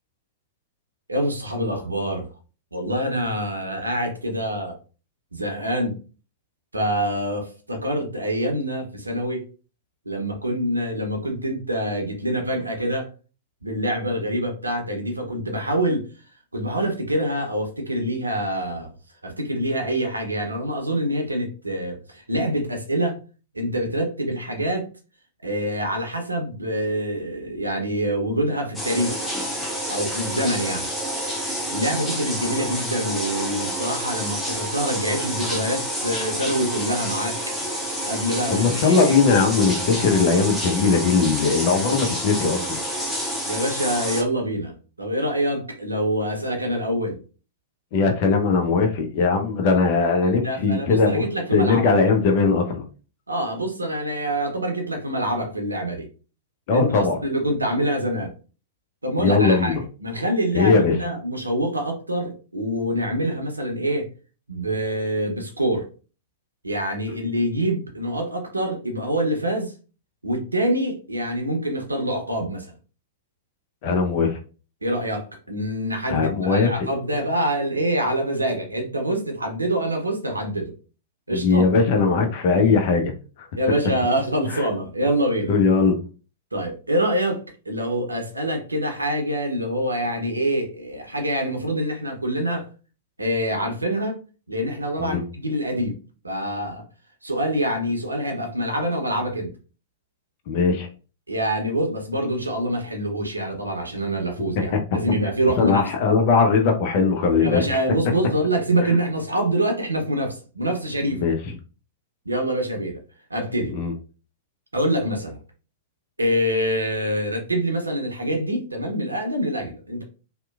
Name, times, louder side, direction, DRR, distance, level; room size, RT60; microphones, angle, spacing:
voice 1, 1.1-2.3 2.7-4.7 5.3-5.9 6.7-9.4 10.1-13.1 13.6-16.0 16.5-18.9 19.2-23.1 23.5-24.9 25.4-29.2 29.9-30.9 31.7-37.5 38.0-39.1 43.5-47.2 50.3-51.8 53.3-56.1 56.7-58.3 59.0-64.1 64.5-65.9 66.6-69.7 70.2-72.7 74.8-80.7 81.3-81.6 83.6-85.5 86.5-92.7 93.2-94.2 94.5-96.0 96.2-96.8 97.2-99.5 101.3-105.9 107.4-111.3 112.3-113.0 113.3-113.8 114.7-115.4 116.2-120.0, right 1 dB, 85° right, 3 dB, 0.6 m, -25 dB
sound 1, 28.7-44.2, equal, 5° left, 0.7 m, -28 dB
voice 2, 38.5-42.8 47.9-52.8 56.7-57.2 59.2-59.8 60.5-61.0 73.8-74.4 76.1-76.9 81.3-83.1 84.4-84.7 85.5-86.0 95.0-95.2 100.5-100.9 104.7-104.8 105.6-107.6 108.8-108.9 111.2-111.4 113.7-113.9, left 4 dB, 45° left, 4 dB, 0.6 m, -20 dB
2.9 x 2.1 x 2.3 m, 0.36 s
figure-of-eight pair, 100°, 0 cm